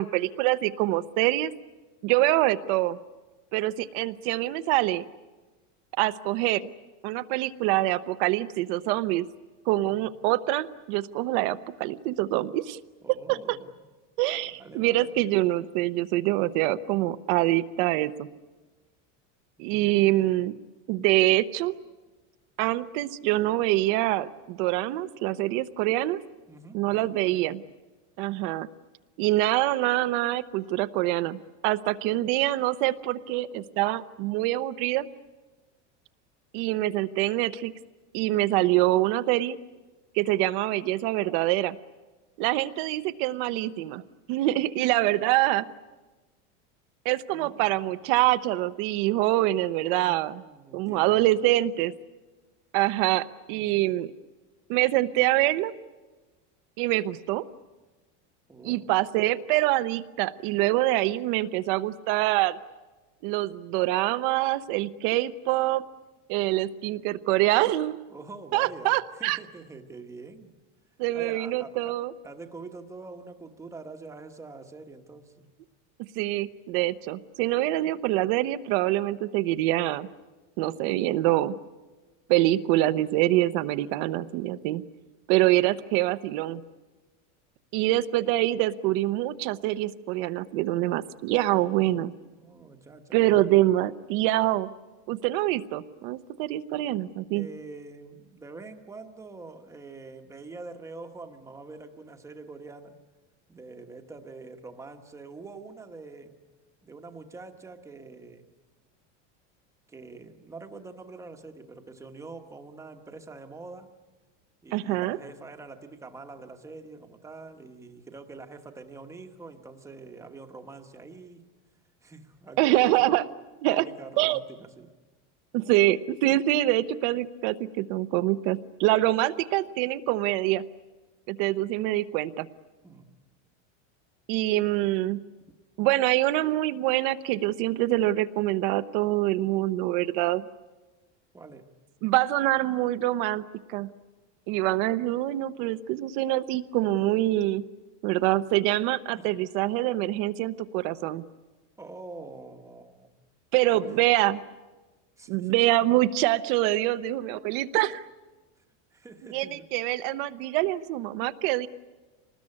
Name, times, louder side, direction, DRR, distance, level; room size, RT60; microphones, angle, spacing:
voice 1, 0.0-1.5 2.0-3.0 3.5-5.0 6.0-6.7 7.0-9.3 9.7-12.8 13.1-13.6 14.2-18.3 19.6-20.5 20.9-21.7 22.6-26.2 26.7-27.6 28.2-28.7 29.2-35.1 36.5-37.7 38.1-39.6 40.1-41.8 42.4-44.0 44.3-45.7 47.0-50.4 50.7-51.9 52.7-54.1 54.7-55.7 56.8-57.4 58.6-62.6 63.2-65.8 66.3-68.0 68.5-69.4 71.0-72.1 76.2-80.1 80.6-81.5 82.3-84.8 85.3-86.6 87.7-92.1 93.1-94.7 95.1-97.5 114.7-115.2 122.6-123.2 123.6-123.9 124.2-124.4 125.5-130.6 131.3-132.5 134.3-135.2 135.8-140.4 142.0-143.9 144.5-147.7 148.0-151.2 153.5-154.4 155.3-158.0 159.3-161.7, right 16 dB, 45° right, 14 dB, 0.8 m, -25 dB
voice 2, 13.0-13.7 14.5-15.1 19.6-20.3 26.5-27.5 47.3-47.7 50.0-51.2 53.5-53.9 58.5-58.9 68.1-70.6 71.1-72.0 72.2-75.5 92.3-93.7 97.3-103.0 103.5-106.3 106.8-108.4 109.9-113.9 114.6-121.4 122.0-123.1 123.7-124.9 132.8-133.1 141.3-141.7 149.2-149.4 151.8-153.2 153.7-153.9 155.2-155.7 158.9-159.7, right 3 dB, 10° right, 5 dB, 1.2 m, -45 dB
25.5 x 20.0 x 9.8 m, 1.2 s
supercardioid pair, 175°, 36 cm